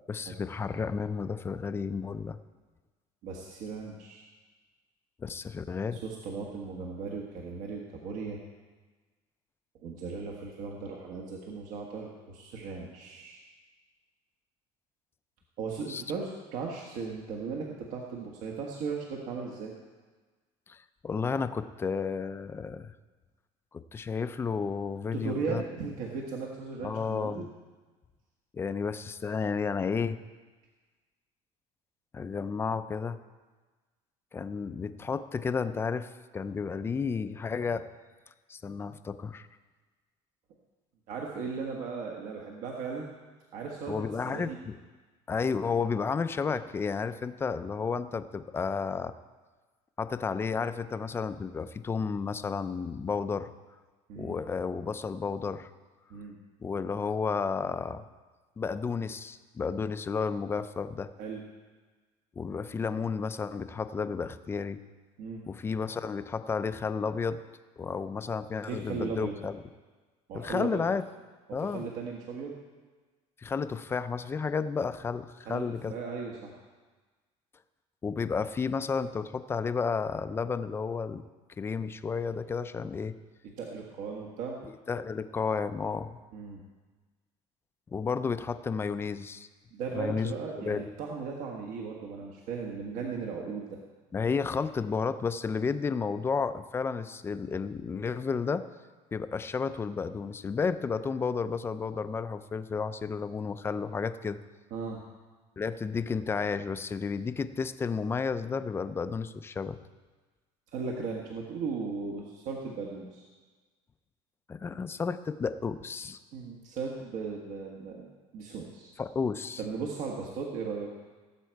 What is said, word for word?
بس أيوة. بنحرق منه ده في الغليم ولا؟ بس سي رانش. بس في الغالب صوص طماطم وجمبري وكاليماري وكابوريا وموتزاريلا فلفل اخضر وحلقات زيتون وزعتر وصوص الرانش. هو صوص متعرفش انت بما انك انت بتعرف تطبخ صحيح، تعرف الصوص الرانش ده بيتعمل ازاي؟ والله انا كنت آه، كنت شايف له فيديو كده. توتوريال كيفية صناعة صوص الرانش على اليوتيوب. اه يعني بس استنى، يعني انا ايه اجمعه كده. كان بتحط كده انت عارف، كان بيبقى ليه حاجة. استنى افتكر. عارف ايه اللي انا بقى اللي انا بحبها فعلا؟ عارف هو سلطة بيبقى عارف. الزبادي؟ ايوه هو بيبقى عامل شبك، يعني عارف انت اللي هو انت بتبقى حاطط عليه، عارف انت مثلا بيبقى فيه توم مثلا بودر امم. و- وبصل بودر، امم. واللي هو بقدونس بقدونس اللي هو المجفف ده. حلو. وبيبقى فيه ليمون مثلا بيتحط، ده بيبقى اختياري. امم. وفي مثلا بيتحط عليه خل ابيض، او مثلا في ايه ناس الخل بتبدله الابيض ده؟ بخل. ما هو الخل الخل الابيض. العادي. هو في خل اه تاني مش ابيض؟ في خل تفاح مثلا، في حاجات بقى خل خل خل كده. تفاح، ايوه صح. وبيبقى فيه مثلا انت بتحط عليه بقى اللبن اللي هو الكريمي شوية ده كده، عشان ايه؟ يتقل القوام وبتاع. يتقل القوام اه. امم. وبرضه بيتحط مايونيز. ده الرانش مايونيز بقى يعني والزبادي. الطعم ده طعم ايه برضه؟ ما انا مش فاهم اللي مجنن العقول ده. ما هي خلطة بهارات، بس اللي بيدي الموضوع فعلا الس- ال- ال- الليفل ده بيبقى الشبت والبقدونس. الباقي بتبقى توم باودر، بصل باودر، ملح وفلفل وعصير ليمون وخل وحاجات كده، اه. اللي هي بتديك انتعاش. بس اللي بيديك التيست المميز ده بيبقى البقدونس والشبت. قال لك رانش، ما تقولوا سلطة البقدونس. آه، سلطة الدقوس. مم. سلطة ب... ب... ب... دي سونس. طب فقوس. نبص على البسطات، ايه رأيك؟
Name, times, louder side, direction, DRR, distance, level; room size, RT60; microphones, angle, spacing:
voice 1, 0.1-2.4 5.2-6.0 15.9-16.0 20.7-22.9 23.7-25.6 26.8-27.5 28.5-30.2 32.1-33.2 34.3-37.9 38.5-39.5 43.9-44.7 45.3-49.1 50.0-53.5 54.2-55.7 56.6-58.0 58.6-61.1 62.4-64.8 65.5-67.4 67.8-69.6 70.3-71.0 71.5-71.9 73.4-76.0 78.0-81.2 81.6-83.1 84.6-86.2 87.9-89.5 89.9-90.8 94.1-98.6 99.1-104.4 105.6-109.8 114.5-116.2 119.0-119.6, left 5 dB, 20° left, 11 dB, 0.4 m, -32 dB
voice 2, 3.2-4.2 5.9-8.4 9.8-13.4 15.6-19.7 25.1-27.5 41.1-43.1 43.5-44.6 54.1-54.4 56.1-56.4 61.2-61.4 65.2-65.4 68.7-69.4 70.3-70.8 71.6-72.5 75.4-75.6 75.9-76.6 83.6-84.6 86.3-86.6 89.7-93.7 104.7-105.0 110.7-113.3 116.3-118.9 119.6-120.9, right 5 dB, 65° right, -1 dB, 1.4 m, -37 dB
17.5 x 7.5 x 4.6 m, 1.3 s
cardioid pair, 145°, 13 cm